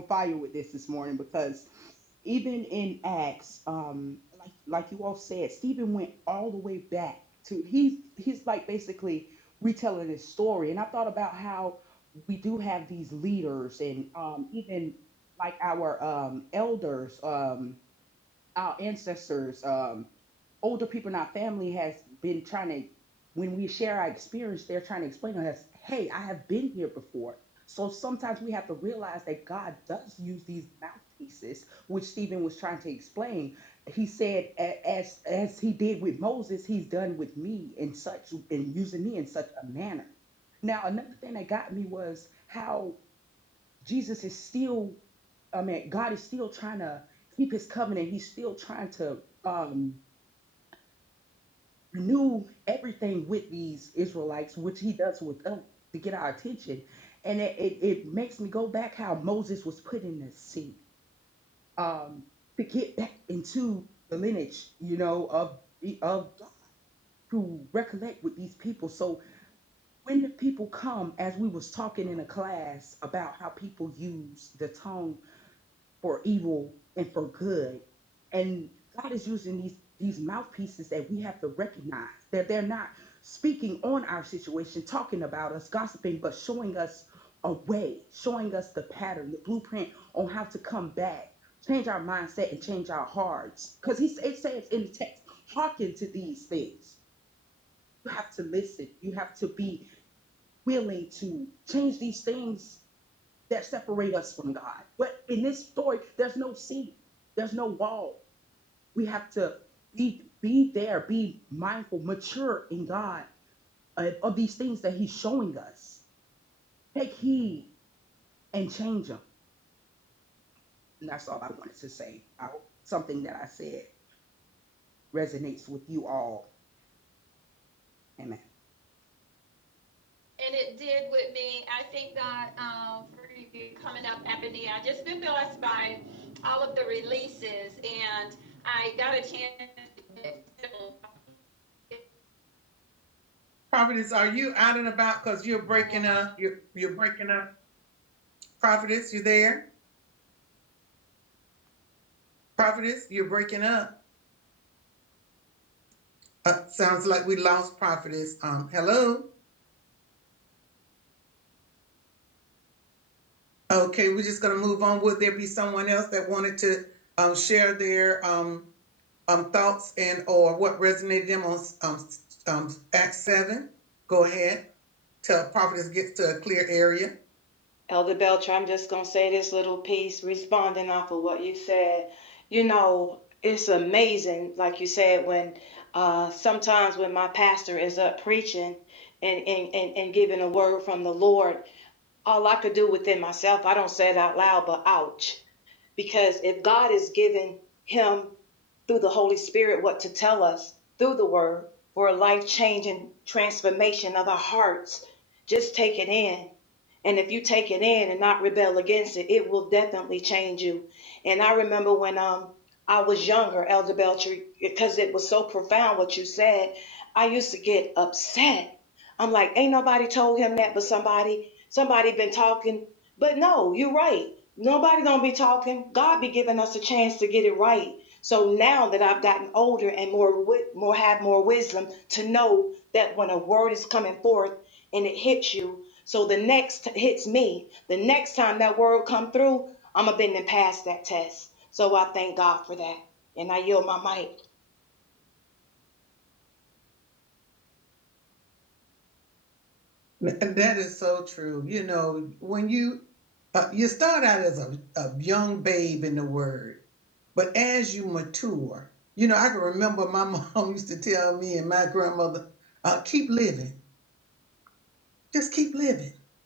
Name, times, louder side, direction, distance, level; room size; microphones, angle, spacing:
voice 1, 0.0-1.9 2.2-7.2 7.4-12.0 12.3-14.9 15.4-17.7 18.6-20.0 20.6-22.0 22.2-22.8 23.4-27.3 27.7-40.0 40.6-42.9 43.8-44.9 45.5-47.0 47.4-50.0 51.9-55.6 56.0-60.7 61.8-62.2 62.6-63.8 64.1-65.6 65.8-66.5 67.3-69.5 70.1-75.5 76.0-76.7 77.0-77.8 78.3-79.7 80.0-91.3 91.6-97.0 98.0-100.0 100.7-102.8 103.5-106.9 107.4-108.1 109.0-109.5 109.9-110.1 110.4-113.3 114.0-116.0 116.9-117.6 118.5-119.2 121.0-122.6 122.9-123.9 125.1-126.4 128.2-128.4, right 2 dB, 15° right, 0.4 m, -32 dB
voice 2, 130.4-140.9 141.9-142.0 144.8-144.9 145.7-146.2, right 4 dB, 65° right, 1.0 m, -32 dB
voice 3, 143.7-147.4 148.6-149.6 152.6-153.9 156.4-159.2 163.7-166.8 167.2-168.6 169.3-172.0 172.5-173.6 174.1-174.6 175.2-177.1 250.2-253.0 253.5-256.7 257.4-258.8 259.2-262.4 262.8-263.7 265.3-266.1, right 3 dB, 30° right, 0.9 m, -25 dB
voice 4, 177.9-183.2 183.4-191.6 192.3-195.4 196.0-197.5 197.9-198.3 198.9-200.7 201.0-201.6 202.0-205.0 205.5-206.4 207.0-212.5 212.9-218.7 219.2-221.4 221.7-222.8 223.2-224.3 224.6-227.9 228.2-232.7 232.9-234.5 234.9-235.8 236.1-237.6 237.9-239.6 239.9-241.4 241.7-243.0 243.4-244.3, left 3 dB, 30° left, 0.8 m, -23 dB
7.7 x 7.6 x 3.4 m
head